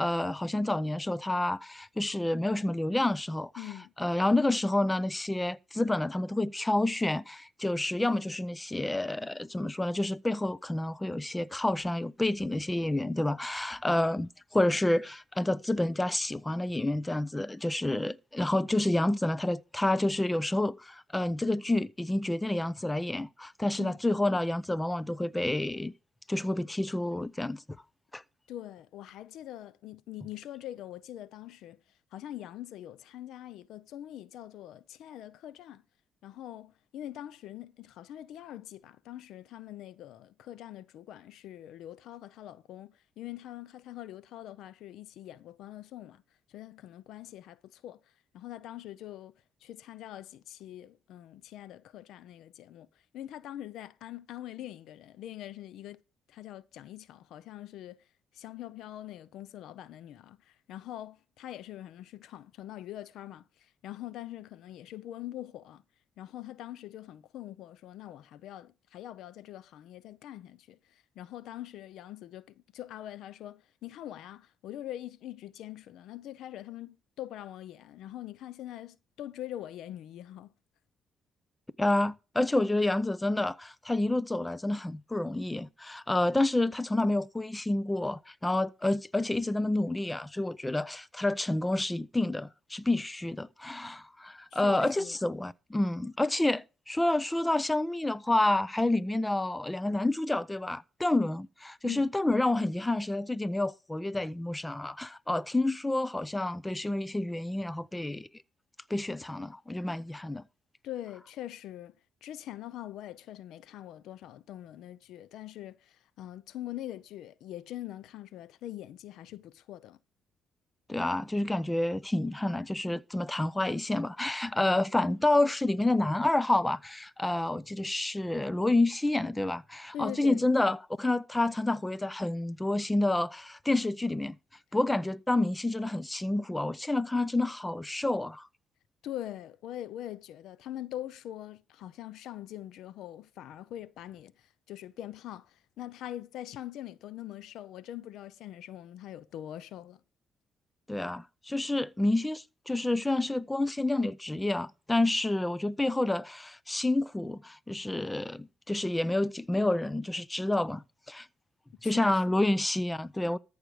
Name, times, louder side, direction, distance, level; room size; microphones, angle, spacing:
voice 1, 0.0-3.5 4.0-25.9 26.3-27.6 28.1-28.2 81.8-108.3 108.9-110.4 120.9-134.4 134.7-138.5 150.9-161.3 161.8-163.4, left 2 dB, 10° left, 0.6 m, -29 dB
voice 2, 3.6-3.9 23.8-24.0 28.5-31.8 32.1-35.8 36.2-46.2 46.5-48.0 48.3-49.3 49.6-52.9 53.1-56.0 56.3-58.1 58.3-65.8 66.2-80.5 94.5-95.2 101.8-102.1 110.8-111.9 112.2-120.0 129.9-130.5 139.0-150.0 161.8-162.5, left 13 dB, 85° left, 0.6 m, -43 dB
13.5 x 6.5 x 4.8 m
cardioid pair, 90°, 0 cm